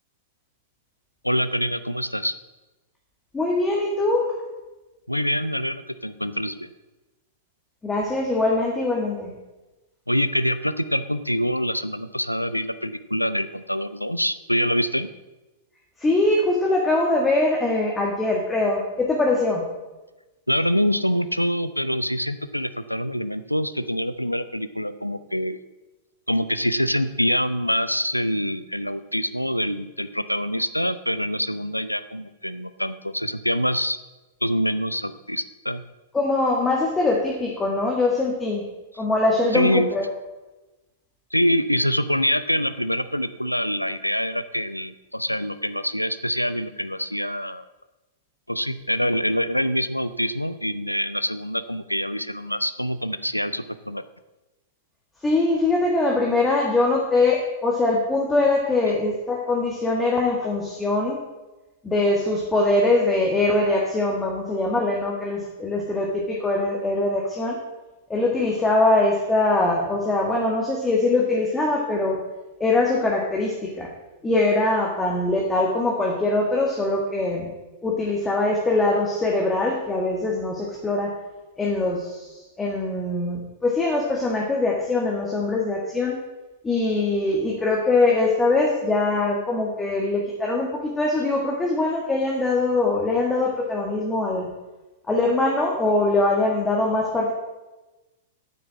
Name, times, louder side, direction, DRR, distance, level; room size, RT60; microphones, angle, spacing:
voice 1, 1.2-2.3 5.1-6.7 10.1-15.1 20.5-25.6 26.3-34.0 34.4-35.8 39.5-39.9 41.3-47.6 48.5-54.0, equal, 90° left, 13 dB, 0.5 m, -25 dB
voice 2, 3.3-4.3 7.8-9.3 16.0-19.6 36.1-38.6 39.0-40.0 55.2-61.2 61.8-67.6 68.1-72.2 72.6-73.9 74.2-77.5 77.8-81.1 81.6-86.2 86.6-94.5 95.1-97.3, left 2 dB, 10° left, -2 dB, 1.7 m, -22 dB
8.6 x 6.8 x 7.5 m, 1.1 s
figure-of-eight pair, 100°, 0 cm